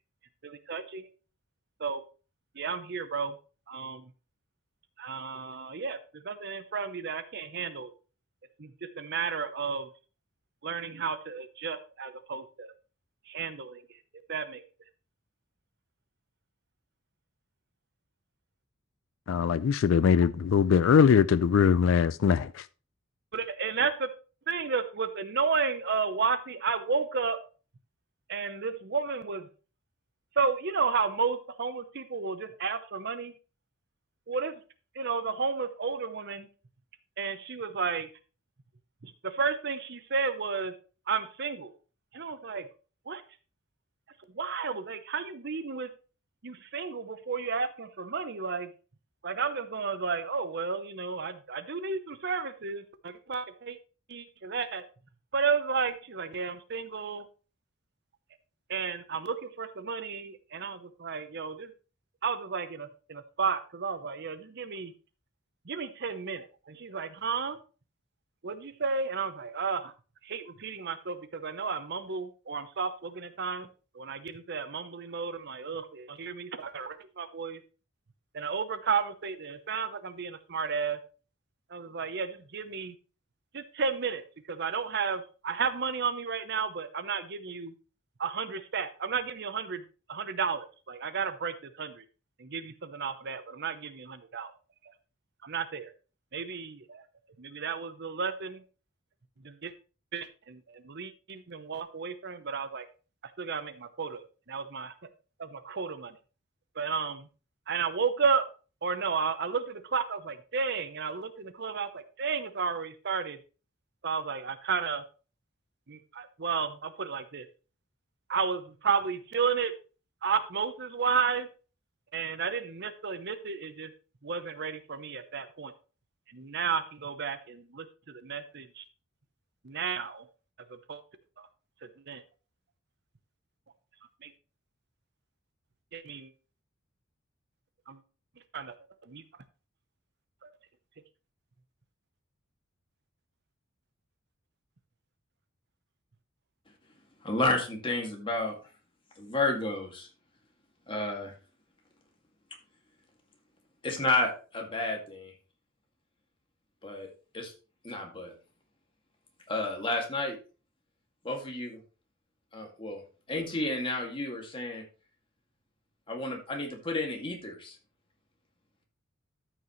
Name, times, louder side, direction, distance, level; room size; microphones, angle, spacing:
voice 1, 0.4-1.1 1.8-2.0 2.6-3.3 3.7-4.1 5.0-7.9 8.6-9.9 10.6-12.7 13.3-13.8 14.3-14.6 23.3-24.1 24.5-27.4 28.3-29.5 30.4-33.3 34.3-34.5 35.0-36.5 37.2-38.1 39.0-40.7 41.1-41.7 42.1-42.7 43.1-43.2 44.3-45.9 46.4-48.7 49.2-53.8 54.1-54.8 55.3-57.3 58.7-61.7 62.2-64.9 65.7-67.6 68.4-69.9 70.2-73.7 73.9-77.6 78.3-81.0 81.7-83.0 83.5-87.7 88.2-89.8 90.1-92.0 92.4-94.5 95.4-95.9 96.3-97.0 97.4-98.6 99.4-99.7 100.1-102.9 103.4-104.9 105.4-106.2 106.8-107.3 107.7-108.5 108.8-113.4 114.0-115.0 115.9-117.5 118.3-119.7 120.2-121.5 122.1-123.9 124.2-125.7 126.3-128.8 129.6-130.2 130.7-131.0 131.4-131.5 131.8-132.2 134.2-134.3 135.9-136.3 137.9-138.0 138.5-138.7 139.1-139.2 140.4-140.5, right 5 dB, 55° right, 0.8 m, -32 dB
voice 2, 19.3-22.6, left 6 dB, 65° left, 0.3 m, -22 dB
voice 3, 147.2-148.6 149.2-150.1 150.9-151.3 153.8-155.3 156.8-157.1 157.3-157.5 157.8-158.3 159.5-160.4 161.2-161.8 162.5-163.0 163.3-164.8 166.1-167.8, left 2 dB, 25° left, 2.1 m, -31 dB
13.0 x 6.1 x 3.1 m
head